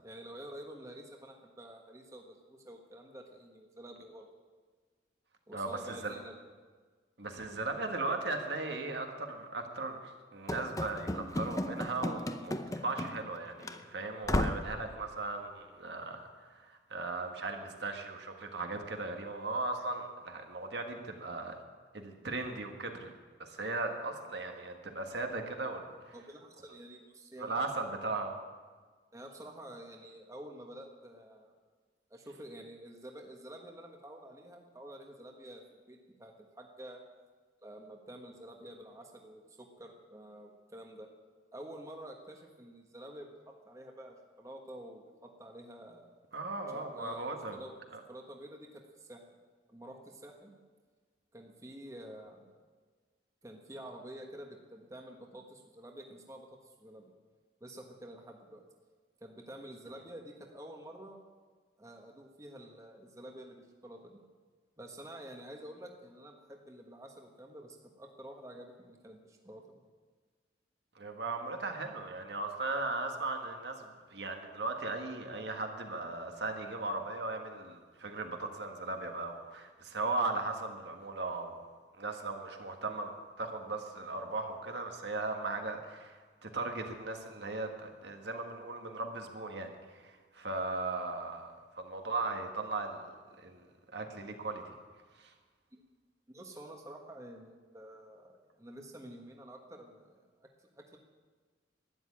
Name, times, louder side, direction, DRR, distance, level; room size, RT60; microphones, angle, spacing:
voice 1, 0.0-4.3 5.5-6.3 26.1-27.9 29.1-31.5 32.1-37.0 37.6-41.1 41.5-46.1 46.7-47.7 48.1-49.2 49.7-50.6 51.3-52.4 53.4-56.5 56.8-57.1 57.6-58.6 59.2-61.2 61.8-64.2 64.8-69.8 95.7-95.8 96.3-101.0, right 1 dB, 15° right, 2 dB, 1.3 m, -49 dB
voice 2, 5.5-6.1 7.2-21.6 21.9-23.1 23.4-26.1 27.4-28.4 46.3-47.6 70.9-81.5 82.0-93.6 93.9-94.6 95.2-95.3, right 3 dB, 70° right, 3 dB, 1.7 m, -37 dB
Run / Slam, 10.5-13.4 13.6-13.8 14.3-14.8, left 1 dB, 20° left, 0.6 m, -34 dB
12.5 x 11.0 x 8.6 m, 1.5 s
head